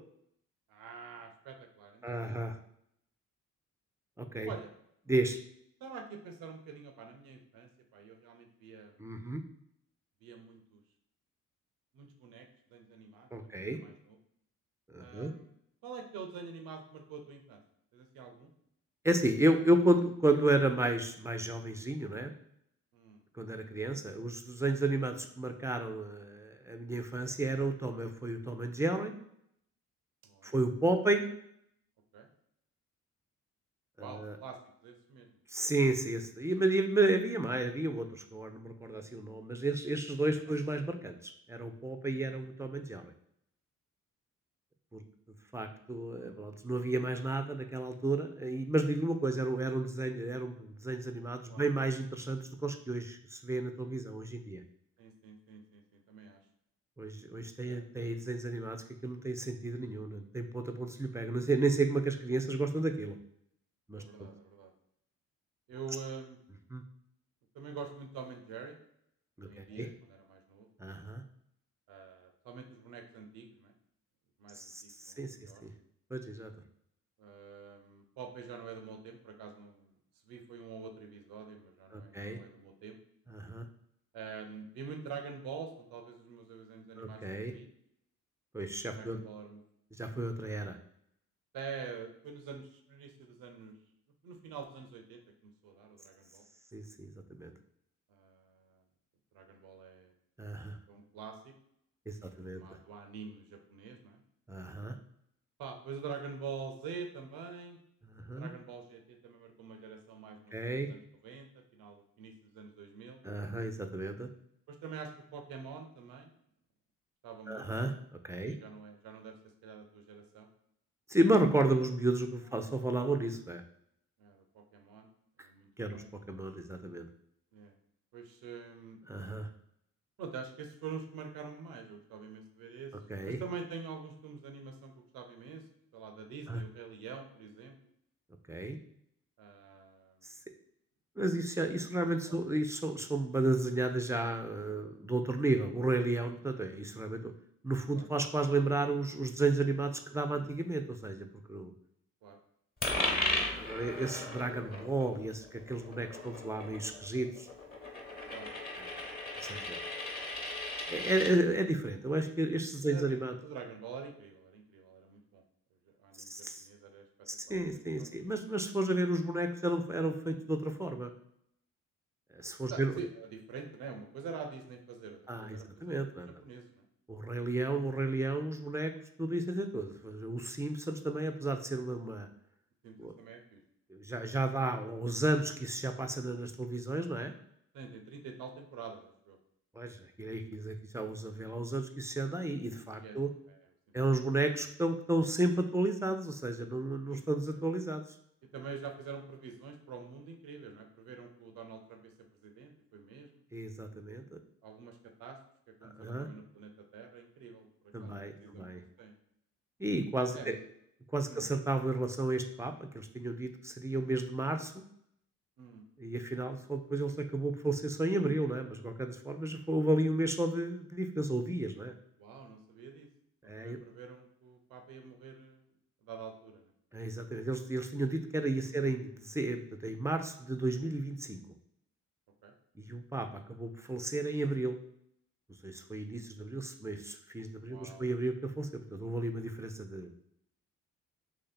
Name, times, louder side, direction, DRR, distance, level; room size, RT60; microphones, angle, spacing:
voice 1, 0.7-2.4 4.4-4.7 5.8-9.0 10.2-10.8 11.9-13.3 13.6-14.2 15.0-15.5 15.8-17.6 17.9-18.5 22.9-23.2 30.2-30.5 32.1-32.3 34.0-35.3 40.5-40.6 42.1-42.4 46.1-46.4 51.5-51.7 55.0-56.4 57.6-57.8 63.9-64.7 65.7-66.4 67.5-68.8 69.4-70.7 71.9-73.7 74.4-75.6 77.2-79.9 80.3-83.0 84.1-87.7 88.9-89.6 91.5-93.8 94.2-96.4 98.1-98.8 99.3-100.1 100.9-101.5 102.2-104.2 105.6-107.8 108.3-113.2 114.7-116.3 117.2-117.7 118.4-119.4 119.6-120.5 124.2-125.1 125.4-126.1 127.5-127.7 128.1-129.0 130.2-132.9 133.3-135.7 135.9-137.8 139.4-140.3 142.0-142.4 147.9-148.1 150.3-150.5 152.2-152.4 154.9-155.0 158.3-158.5 162.9-163.2 163.4-165.4 165.9-167.1 167.5-167.6 168.0-168.4 172.7-176.8 182.8-183.6 187.7-189.4 192.9-193.2 193.5-193.6 197.1-197.3 198.5-202.1 202.4-203.4 204.6-205.4 205.7-209.1 210.3-210.6 211.3-211.5 215.6-215.8 222.2-223.1 223.6-225.7 226.0-226.7 228.6-228.9 232.4-232.5 237.7-238.0, right 6 dB, 75° right, 5 dB, 0.7 m, -46 dB
voice 2, 2.0-2.6 4.2-4.5 5.1-5.4 9.0-9.4 13.3-13.8 14.9-15.3 19.0-22.3 23.4-29.1 30.4-31.2 34.0-34.3 35.5-43.1 44.9-45.0 45.5-54.6 57.0-63.2 63.9-64.3 66.7-66.8 69.4-69.9 70.8-71.2 74.5-75.4 75.6-75.7 76.1-76.5 81.9-82.4 83.3-83.7 87.0-87.5 88.5-89.2 90.0-90.8 96.7-97.1 97.4-97.5 100.4-100.8 102.1-102.6 104.5-104.9 108.1-108.5 110.5-110.9 113.2-114.3 117.5-117.9 118.2-118.5 121.1-123.6 125.4-125.5 125.8-127.1 129.1-129.5 133.1-133.4 136.5-136.6 138.5-138.8 140.2-140.3 141.2-147.3 147.6-151.7 153.6-157.5 158.8-159.1 159.4-159.8 160.9-163.3 166.3-166.7 167.3-171.1 172.3-172.9 175.3-176.3 177.1-178.9 179.2-182.3 183.0-183.1 183.9-187.3 189.8-193.3 193.9-198.0 203.5-204.3 206.0-206.3 207.9-208.8 209.8-210.6 211.1-214.8 216.0-221.9 223.4-223.8 226.9-231.4 232.8-234.8 235.6-240.1, right 2 dB, 10° right, 6 dB, 0.5 m, -33 dB
Coin (dropping), 152.8-161.3, left 2 dB, 25° left, 1.2 m, -37 dB
3.0 x 2.8 x 4.0 m, 0.72 s
supercardioid pair, 50°, 35 cm